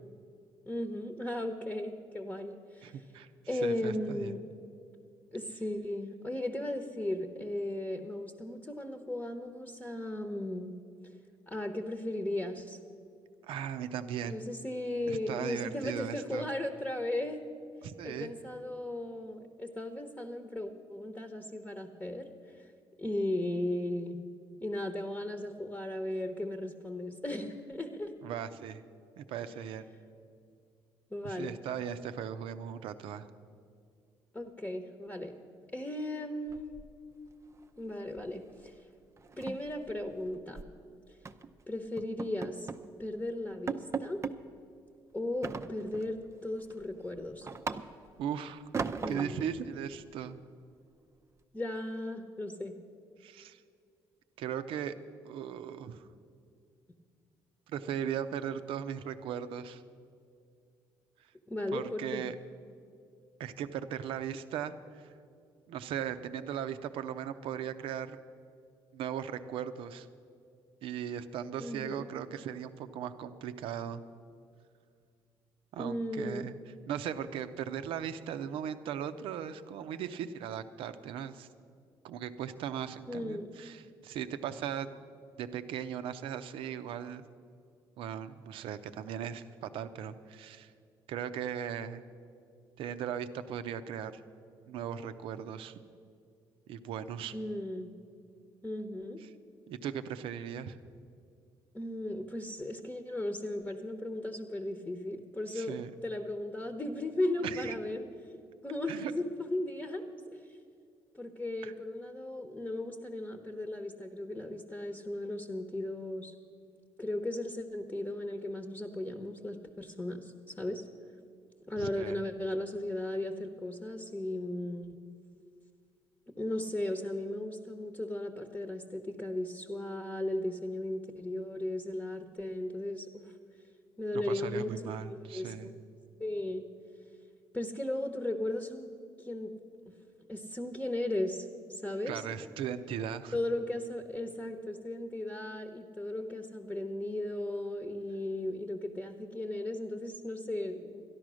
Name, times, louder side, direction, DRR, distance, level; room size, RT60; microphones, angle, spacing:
voice 1, 0.7-3.0 3.5-4.4 5.3-10.7 11.5-12.8 14.2-17.4 18.0-22.7 23.0-24.2 24.6-28.1 31.1-31.5 34.3-35.3 35.7-36.6 37.8-38.8 39.4-40.6 41.7-42.7 43.0-44.2 45.1-47.5 49.0-49.5 51.5-52.8 61.5-62.2 71.6-72.1 75.8-76.5 83.1-83.5 97.3-97.9 98.6-99.2 101.7-105.7 106.0-108.0 108.6-110.0 110.3-110.6 111.1-116.3 117.0-120.9 121.7-124.9 126.3-133.3 134.0-135.7 136.2-136.7 137.5-138.9 139.2-139.6 140.3-142.2 143.3-151.0, left 1 dB, 15° left, 5 dB, 1.0 m, -36 dB
voice 2, 2.8-4.4 13.5-14.4 15.1-16.5 17.8-18.3 28.2-28.8 29.2-29.9 31.2-33.3 48.2-48.6 49.1-50.4 53.2-53.6 54.4-55.0 55.2-56.1 57.7-59.8 61.7-62.3 63.4-65.1 65.7-68.2 68.9-70.1 70.8-74.0 75.7-76.5 76.9-81.5 82.0-85.0 85.4-87.3 88.0-90.7 91.1-92.0 92.8-94.2 94.7-95.8 96.7-97.3 99.7-100.8 105.5-105.9 107.4-107.8 108.9-109.1 111.6-111.7 121.8-122.2 134.3-135.7 142.1-143.4, right 9 dB, 75° right, 10 dB, 0.6 m, -38 dB
sound 1, 36.5-37.3 37.6-37.8 38.2-38.4 38.7-38.8 39.2-40.7 41.2-41.5 42.0-42.9 43.2-43.3 43.7-44.4 45.4-46.2 46.6-48.2 48.7-49.5, right 5 dB, 30° right, 0.6 m, -38 dB
13.0 x 10.5 x 6.3 m, 2.4 s
supercardioid pair, 75°, 9 cm